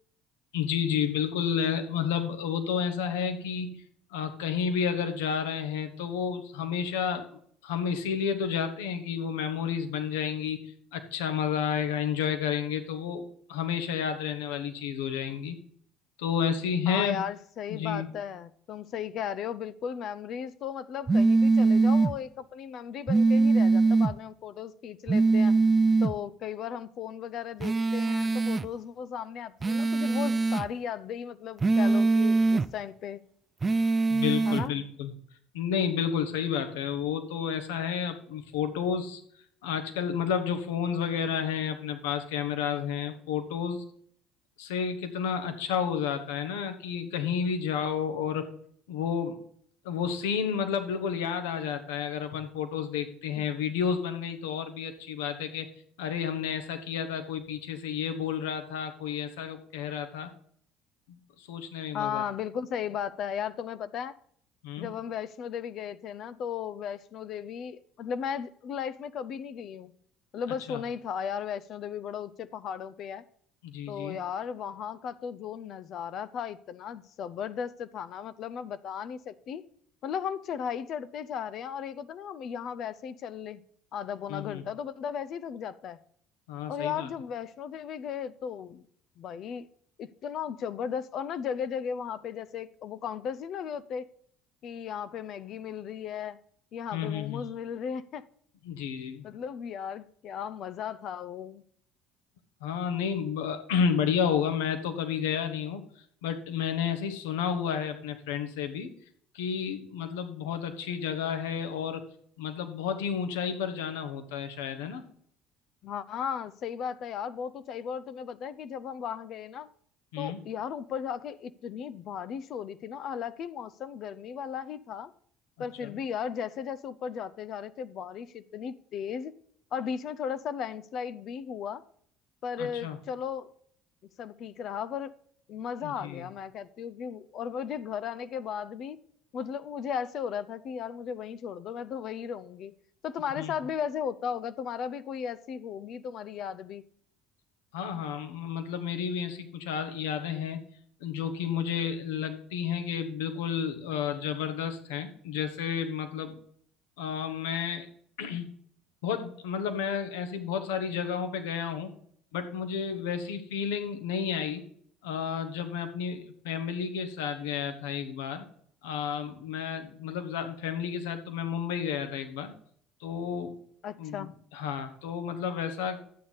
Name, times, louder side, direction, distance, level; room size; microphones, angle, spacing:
voice 1, 0.5-3.8 4.1-7.3 7.6-13.2 13.5-15.6 16.2-17.2 17.7-18.1 34.1-35.1 35.5-39.2 39.6-43.8 44.6-48.5 48.9-49.4 49.8-55.7 56.0-60.3 61.1-62.2 64.6-64.9 70.7-70.8 73.6-74.2 84.3-84.6 86.5-87.1 96.9-97.5 98.6-99.2 102.6-105.8 106.2-108.9 109.3-112.1 112.4-115.0 120.1-120.4 125.8-126.0 132.6-133.0 135.8-136.3 143.4-143.5 147.7-150.6 151.0-156.4 157.0-157.9 158.2-158.5 159.0-162.0 162.3-164.7 165.0-168.4 168.8-172.5 173.0-173.5 174.0-176.0, left 7 dB, 70° left, 1.2 m, -31 dB
voice 2, 16.9-25.6 26.0-33.2 34.4-34.7 53.4-53.5 61.9-64.2 64.8-69.9 70.3-73.2 73.9-79.6 80.0-83.6 83.9-86.0 86.7-88.8 89.2-89.7 90.0-94.0 94.6-96.4 96.7-98.2 99.2-101.6 115.8-119.7 120.2-125.1 125.6-129.3 129.7-131.8 132.4-133.5 134.2-135.1 135.5-139.0 139.3-142.7 143.0-146.8 173.8-174.3, left 8 dB, 55° left, 0.5 m, -36 dB
sound 1, 21.1-22.1 23.1-24.1 25.1-26.1 27.6-28.7 29.6-30.7 31.6-32.7 33.6-34.6, right 3 dB, 25° right, 0.4 m, -22 dB
12.0 x 8.5 x 4.1 m
figure-of-eight pair, 60°, 0 cm